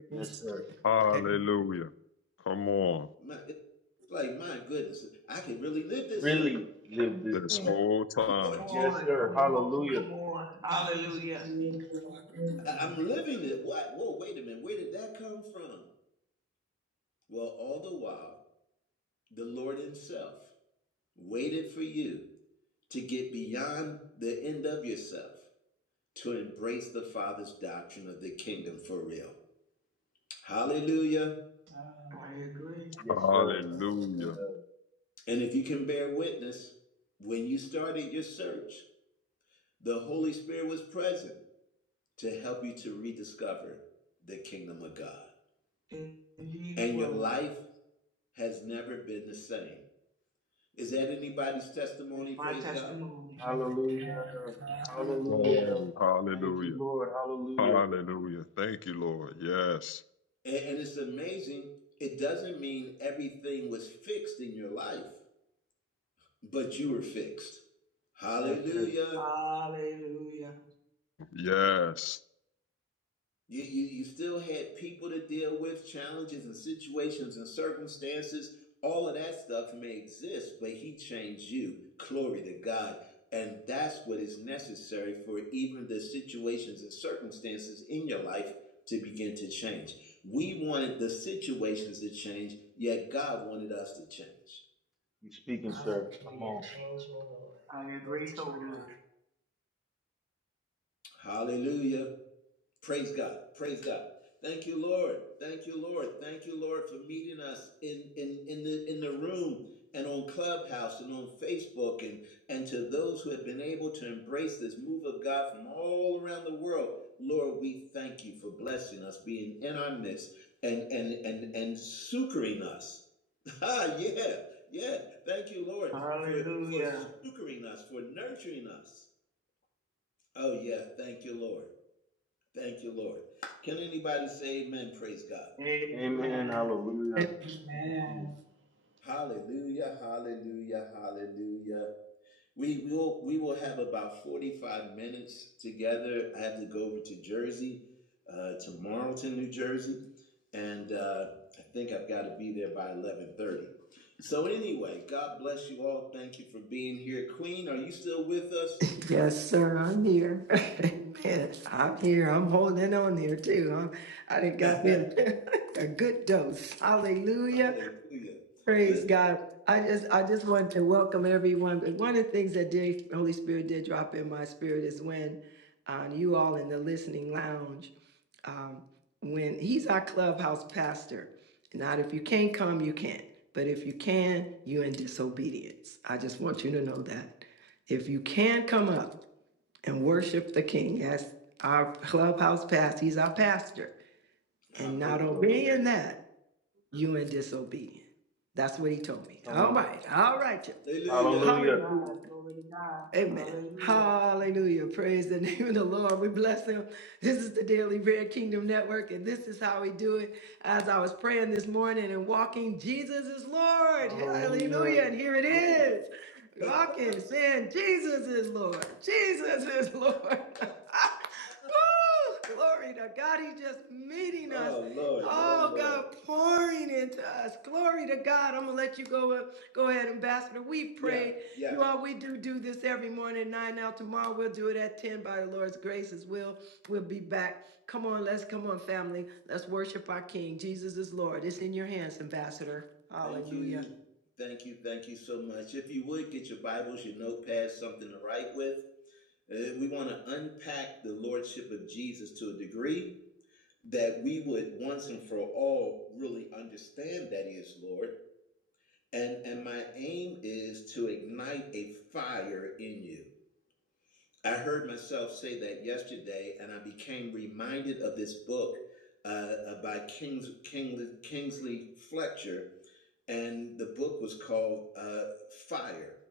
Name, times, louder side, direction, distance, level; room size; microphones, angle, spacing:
voice 1, 0.1-0.7 6.2-6.6 6.9-7.7 8.7-10.0 33.0-33.6 34.1-34.6 53.4-54.5 54.9-55.8 56.3-57.8 68.4-68.9 95.5-96.0 96.3-96.6 135.9-137.3 138.1-138.3 195.2-195.8 199.5-199.7 201.1-201.8 214.0-215.0, left 1 dB, ahead, 0.6 m, -32 dB
voice 2, 0.8-1.9 2.5-3.1 7.3-8.6 33.1-34.4 55.3-56.8 57.6-60.0 71.3-72.2, left 6 dB, 85° left, 0.4 m, -29 dB
voice 3, 4.1-6.5 7.6-7.7 8.4-8.6 12.7-15.8 17.3-18.4 19.3-20.3 21.2-22.2 22.9-25.3 26.2-29.3 30.3-31.3 35.3-36.7 37.2-38.8 39.8-41.3 42.2-43.8 44.2-45.3 46.8-47.5 48.4-49.8 50.8-52.9 60.4-61.7 62.0-65.0 66.4-67.6 68.2-69.2 73.5-78.5 78.8-88.5 88.9-94.6 101.2-102.1 102.8-104.0 104.4-109.6 109.9-116.9 117.2-123.0 123.5-124.4 124.7-125.0 125.3-125.9 126.2-126.4 126.7-126.9 127.4-129.0 130.3-131.6 132.5-135.5 139.0-141.9 142.6-147.8 148.3-150.0 150.5-151.3 151.7-158.8 164.6-165.0 167.5-168.4 168.8-169.0 194.7-195.2 200.9-201.5 215.5-215.8 216.6-216.7 217.0-217.1 220.6-221.1 221.6-221.7 224.5-226.0 231.0-231.2 231.6-231.8 243.2-243.9 244.4-248.7 249.5-253.0 253.8-258.1 259.1-263.2 264.4-268.7 269.2-272.6 273.3-276.1, left 1 dB, 50° left, 1.8 m, -36 dB
voice 4, 8.6-11.5 32.1-32.9 45.9-46.1 46.4-47.3 52.1-53.4 69.2-70.5 97.7-98.9 125.9-127.1 135.6-136.7 201.3-204.1, right 1 dB, 20° right, 1.5 m, -38 dB
voice 5, 10.7-13.0 31.7-33.1 33.7-34.3 53.4-55.8 95.6-97.5 98.0-98.9 137.4-139.0, right 3 dB, 85° right, 1.5 m, -42 dB
voice 6, 158.8-167.9 168.7-169.4 169.7-175.4 175.9-177.9 178.4-178.8 179.2-181.3 181.7-183.2 183.5-185.7 186.0-187.3 187.9-189.1 189.8-191.3 191.6-193.9 194.7-196.1 196.9-197.9 198.6-200.7 201.4-202.0 203.1-203.5 203.8-216.0 216.6-224.7 225.2-226.0 226.3-231.3 231.7-236.6 236.9-237.5 237.9-242.8 243.1-243.8, right 4 dB, 60° right, 0.7 m, -29 dB
13.5 x 4.5 x 4.5 m
head